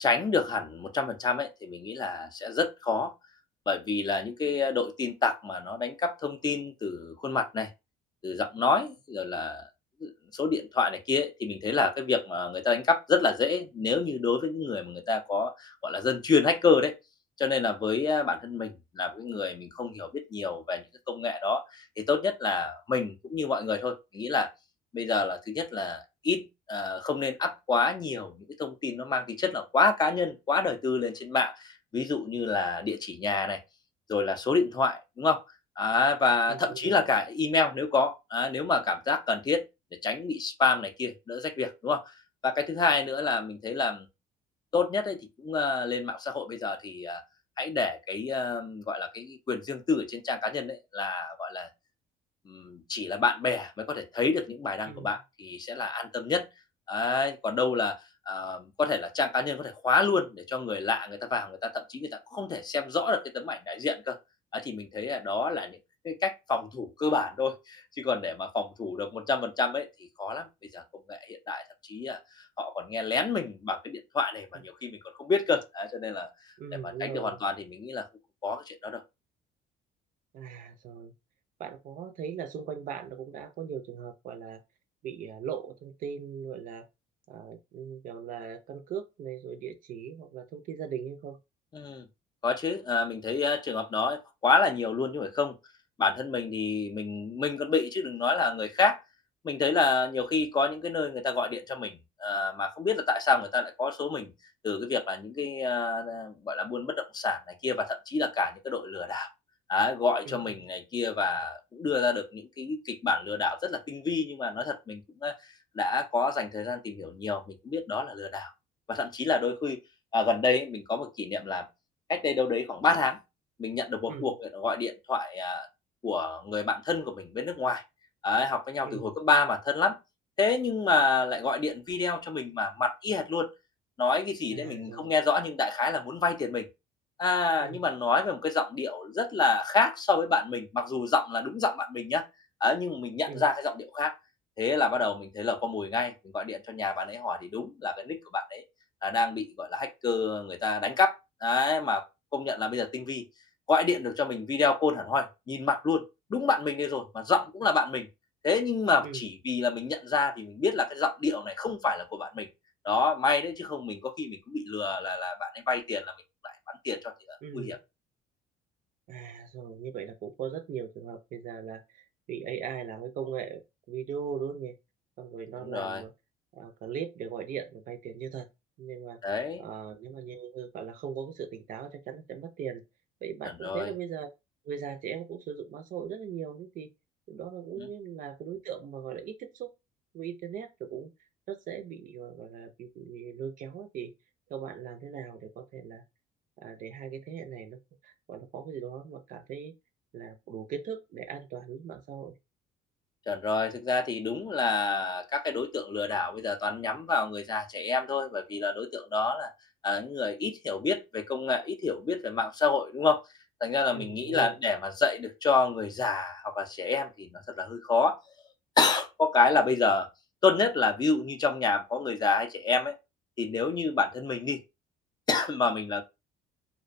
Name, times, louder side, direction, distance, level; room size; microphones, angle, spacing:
voice 1, 0.0-3.1 3.7-7.7 8.2-9.7 10.0-17.0 17.4-24.5 24.9-33.6 34.1-35.4 35.8-39.6 39.9-42.1 42.4-44.1 44.7-47.2 47.6-51.7 52.5-56.5 56.9-64.2 64.5-65.8 66.0-69.9 70.2-70.5 70.7-70.8 71.1-72.2 72.6-76.3 76.7-78.1 78.4-79.0 91.7-92.0 92.4-95.6 96.0-99.0 99.4-104.3 104.6-109.3 109.7-115.4 115.8-118.5 118.9-119.8 120.1-121.7 122.1-123.2 123.6-125.7 126.0-127.8 128.2-130.0 130.4-133.5 134.0-136.7 137.2-142.3 142.6-144.1 144.6-148.6 149.0-152.1 152.3-153.2 153.7-156.0 156.3-158.1 158.4-162.5 162.8-166.1 166.4-167.8 175.6-176.0 179.2-179.6 183.6-183.9 187.8-187.9 203.3-209.5 209.8-213.2 213.6-218.2 218.8-220.1 220.4-223.0 223.4-224.6 225.3-226.0, left 4 dB, 25° left, 0.4 m, -28 dB
voice 2, 36.5-37.0 54.8-55.1 76.6-77.4 80.3-81.1 81.6-84.6 85.0-86.9 87.3-91.4 110.3-110.5 124.1-124.3 128.8-129.1 134.5-135.1 137.6-137.8 143.3-143.5 159.0-159.2 167.4-167.8 169.1-173.6 173.9-174.7 175.2-176.1 176.5-178.5 178.8-179.2 179.6-182.8 183.2-184.3 184.6-186.9 187.3-189.7 190.1-191.1 191.5-194.1 194.5-196.0 196.6-197.8 198.0-199.7 200.1-202.3 213.9-214.6, right 8 dB, 50° right, 0.4 m, -39 dB
2.5 x 2.1 x 2.5 m
cardioid pair, 120°, 17 cm